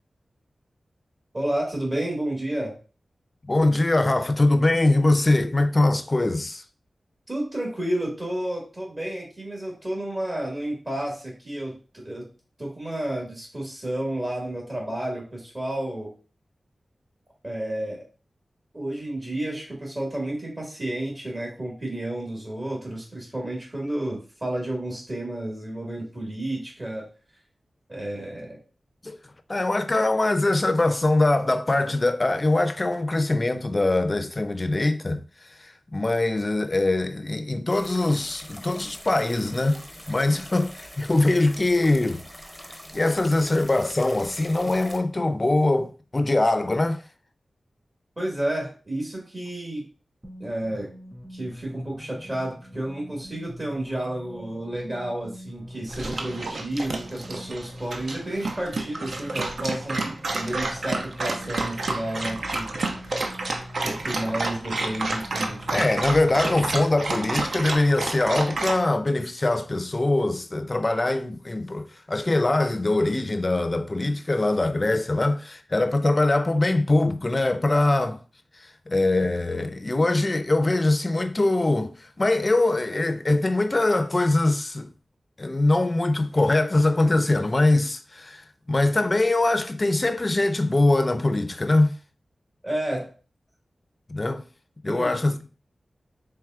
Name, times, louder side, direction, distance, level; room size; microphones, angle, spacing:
voice 1, 1.3-2.7 7.3-12.3 12.6-16.1 17.4-18.0 18.7-27.1 27.9-28.6 48.2-49.9 50.4-50.9 51.3-62.7 63.8-65.8 92.6-93.1 94.9-95.2, right 1 dB, 40° right, 1.6 m, -31 dB
voice 2, 3.5-6.6 29.0-29.2 29.5-39.8 40.1-42.2 42.9-47.0 65.7-78.2 78.5-84.9 85.4-91.9 94.1-94.4 94.8-95.4, left 2 dB, 40° left, 0.4 m, -22 dB
sound 1, 37.7-45.0, equal, 5° right, 0.8 m, -44 dB
sound 2, 50.2-66.2, equal, 20° right, 2.0 m, -43 dB
Dog, 55.9-68.8, right 3 dB, 75° right, 0.5 m, -30 dB
4.5 x 3.2 x 2.3 m
cardioid pair, 45°, 0 cm